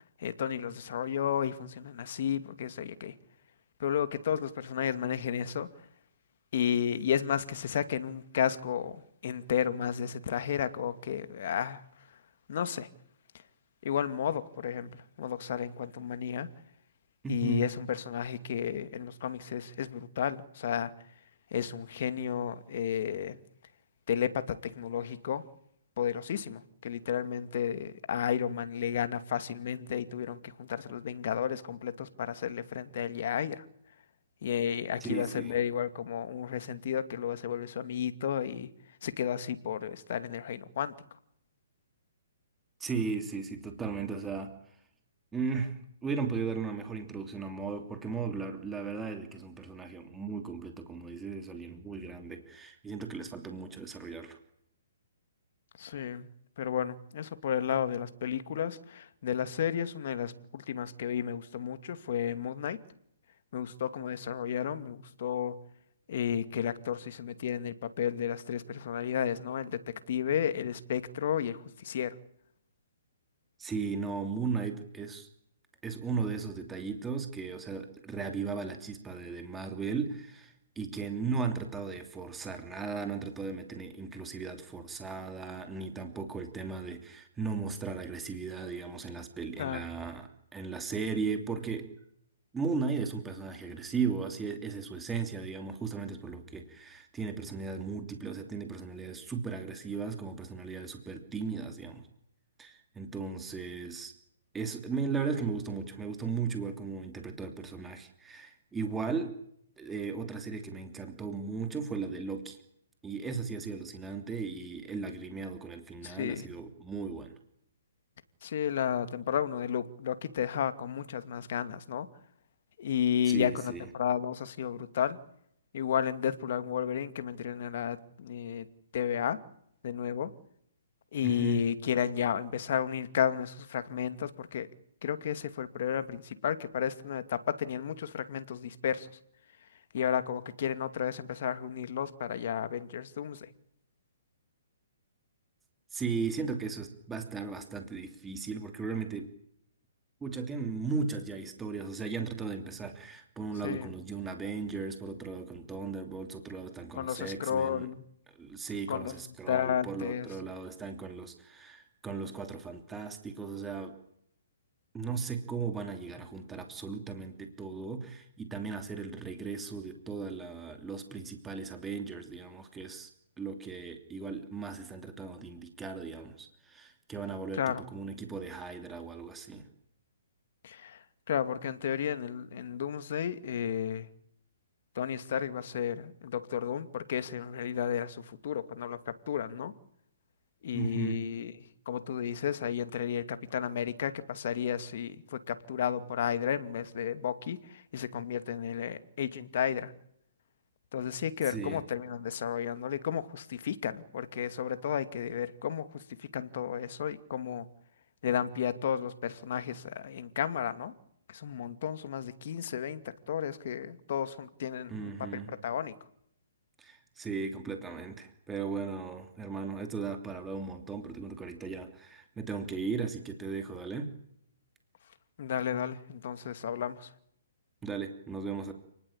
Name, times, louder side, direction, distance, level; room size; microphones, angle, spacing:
voice 1, 0.2-3.1 3.8-5.7 6.5-11.8 12.5-12.9 13.8-16.5 17.3-20.9 21.5-23.4 24.1-25.4 26.0-33.6 34.4-38.7 39.0-40.9 55.8-56.3 56.6-62.8 63.5-65.6 66.1-69.8 70.1-72.1 89.6-89.9 116.0-116.4 118.4-122.1 122.8-125.2 125.7-128.7 128.9-129.4 129.8-130.3 131.1-134.7 135.0-139.1 139.9-143.5 153.6-153.9 156.9-158.0 158.9-160.3 177.6-177.8 180.6-184.1 185.0-189.7 190.6-191.5 191.9-199.9 200.9-207.7 208.2-210.9 211.3-213.0 213.3-215.1 215.6-215.9 225.4-227.1, left 9 dB, 55° left, 2.4 m, -32 dB
voice 2, 17.2-17.6 35.0-35.6 42.8-44.5 45.3-54.4 73.6-75.3 75.8-91.9 92.5-102.1 102.6-104.1 104.5-109.4 109.8-112.6 113.0-117.3 123.2-123.9 131.2-131.6 145.9-149.3 150.2-157.9 158.3-163.9 164.9-173.1 173.4-179.7 190.7-191.2 201.4-201.8 214.9-215.5 216.8-224.1 227.8-228.7, right 5 dB, 10° right, 3.0 m, -36 dB
29.5 x 19.5 x 8.8 m
hypercardioid pair, 155°, 0 cm